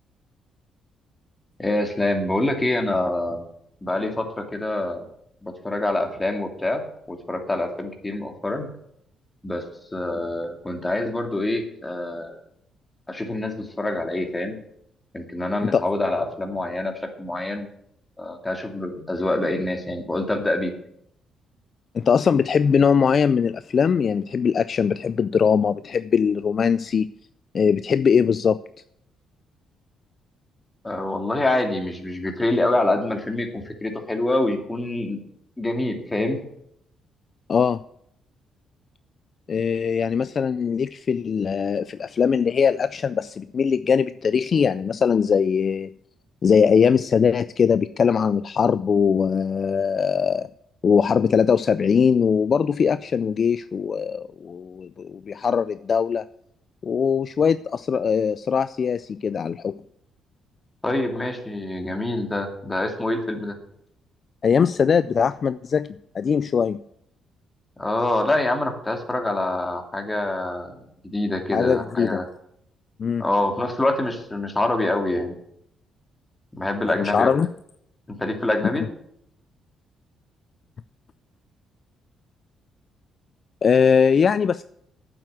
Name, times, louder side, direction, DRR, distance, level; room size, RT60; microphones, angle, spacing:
voice 1, 1.6-3.4 3.8-5.0 5.4-6.8 7.1-8.7 9.4-9.6 9.9-12.4 13.1-14.6 15.1-17.7 18.2-20.7 30.8-35.2 35.6-36.4 60.8-63.5 67.8-70.7 71.0-72.2 73.2-75.4 76.5-77.3 78.1-78.8, left 2 dB, 15° left, 4 dB, 2.5 m, -25 dB
voice 2, 21.9-27.1 27.5-28.6 37.5-37.8 39.5-45.9 46.4-50.5 50.8-56.2 56.8-59.7 64.4-66.8 71.5-72.1 73.0-73.2 77.0-77.5 83.6-84.6, left 6 dB, 50° left, 15 dB, 0.3 m, -21 dB
9.2 x 7.8 x 9.2 m, 0.73 s
cardioid pair, 90°, 0 cm